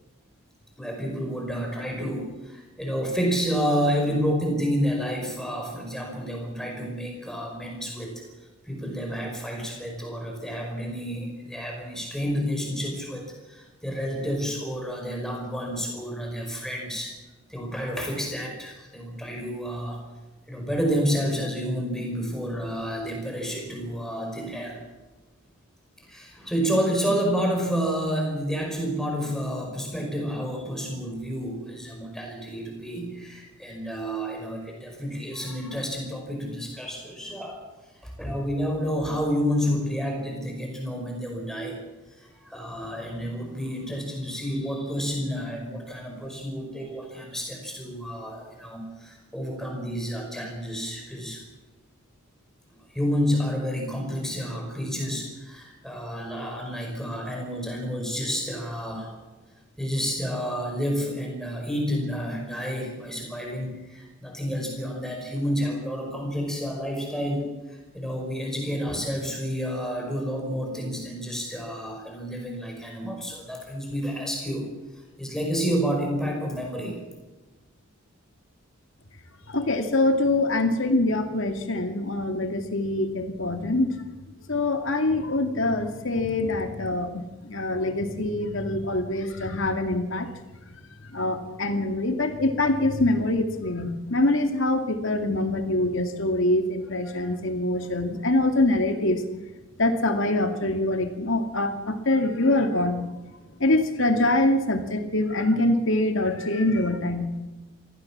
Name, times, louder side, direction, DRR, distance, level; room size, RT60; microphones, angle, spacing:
voice 1, 0.8-8.2 8.7-17.1 17.5-20.0 20.5-24.8 26.1-37.6 38.0-41.8 42.2-51.4 52.9-59.2 59.8-74.7 75.2-77.0, equal, ahead, 1 dB, 5.3 m, -30 dB
voice 2, 79.5-84.0 84.5-90.3 91.1-99.2 99.8-103.1 103.6-107.3, left 2 dB, 60° left, 6 dB, 2.2 m, -24 dB
23.5 x 16.5 x 7.4 m, 1.1 s
head